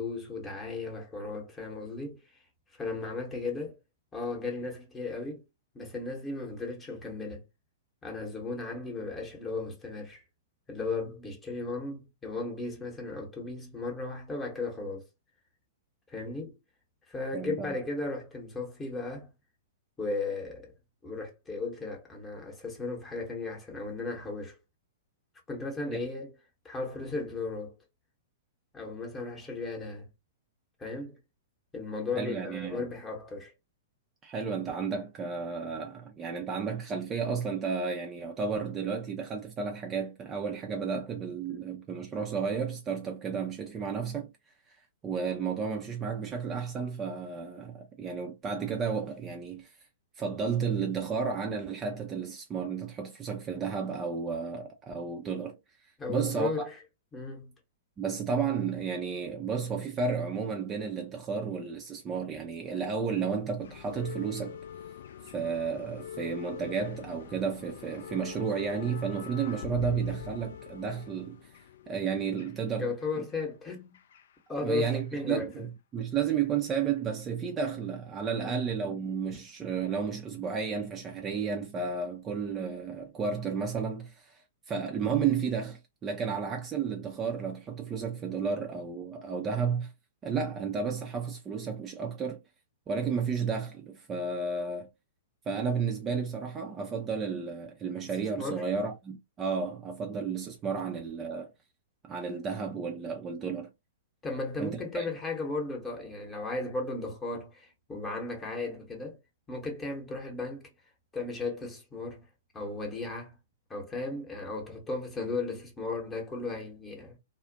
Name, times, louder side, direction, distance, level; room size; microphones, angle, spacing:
voice 1, 0.0-2.2 2.7-3.8 4.1-5.4 5.7-7.4 8.0-10.2 10.7-15.1 16.1-16.6 17.1-19.3 20.0-20.7 21.0-24.6 25.5-26.3 26.6-27.8 28.7-30.1 30.8-31.2 31.7-33.5 56.0-56.8 57.1-57.5 72.8-74.0 74.5-75.7 78.3-78.6 98.4-98.6 104.2-109.2 109.5-110.7 111.1-112.3 112.5-113.3 113.7-117.2, left 3 dB, 15° left, 0.8 m, -35 dB
voice 2, 17.3-17.7 25.9-26.0 32.2-32.9 34.2-44.3 45.0-49.7 50.2-55.6 56.1-56.7 58.0-64.6 65.3-71.5 71.9-73.2 74.6-89.9 90.2-92.4 92.9-94.9 95.5-101.5 102.1-103.7 104.6-105.1, right 6 dB, 20° right, 0.4 m, -32 dB
sound 1, 63.6-73.1 73.9-75.1 75.3-75.5 76.5-76.6, left 9 dB, 60° left, 0.3 m, -44 dB
2.4 x 2.1 x 2.5 m
figure-of-eight pair, 105°, 0 cm